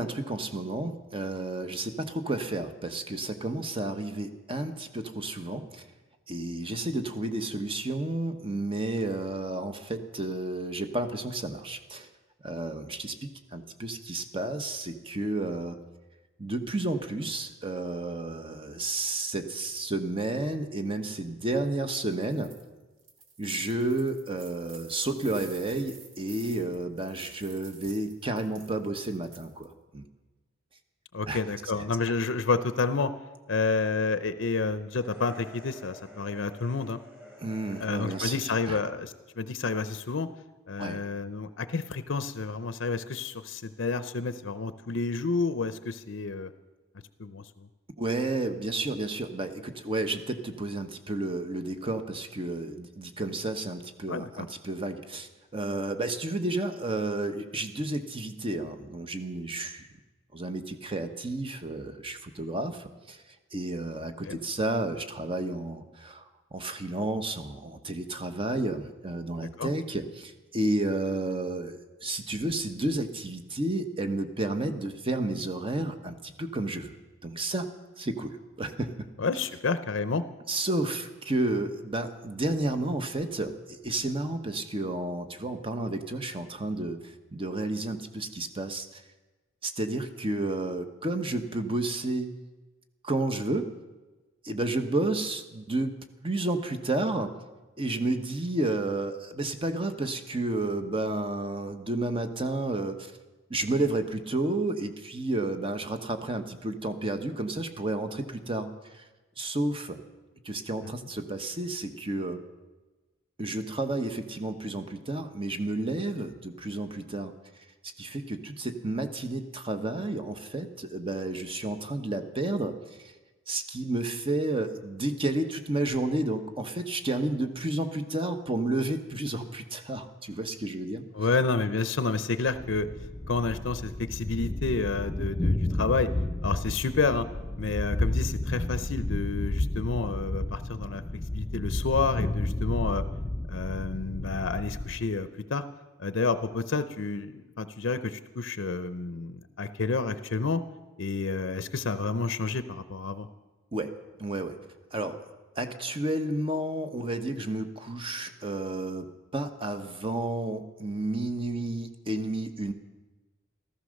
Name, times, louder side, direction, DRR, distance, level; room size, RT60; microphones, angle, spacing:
voice 1, 0.0-5.8 6.3-12.1 12.4-15.8 16.4-22.5 23.4-30.1 31.3-31.4 37.4-38.8 40.8-41.0 48.0-59.9 60.3-63.2 63.5-76.9 77.2-77.7 78.0-79.1 80.5-89.0 89.6-92.3 93.0-93.7 94.4-95.9 96.2-97.4 97.8-103.1 103.5-109.0 109.4-110.0 110.4-112.4 113.4-117.3 118.0-123.1 123.5-131.0 153.7-153.9 154.2-154.5 154.9-155.2 155.5-162.7, right 2 dB, 30° right, 8 dB, 1.1 m, -31 dB
sound 1, 22.1-22.6 23.0-29.7, right 4 dB, 80° right, 2.3 m, -50 dB
voice 2, 31.1-33.1 33.5-37.0 37.8-40.3 40.7-46.5 47.2-47.7 54.1-54.5 64.2-64.4 69.4-69.7 79.2-80.2 131.1-132.9 133.3-136.1 136.4-137.3 137.6-141.0 141.3-143.0 143.5-145.6 146.0-150.6 151.0-153.3, left 4 dB, 70° left, 12 dB, 0.6 m, -29 dB
sound 2, 34.9-38.8, left 1 dB, 10° right, 3.9 m, -50 dB
Thunder, 132.5-145.1, left 1 dB, 15° left, 0.6 m, -31 dB
14.5 x 14.0 x 6.5 m, 1.2 s
head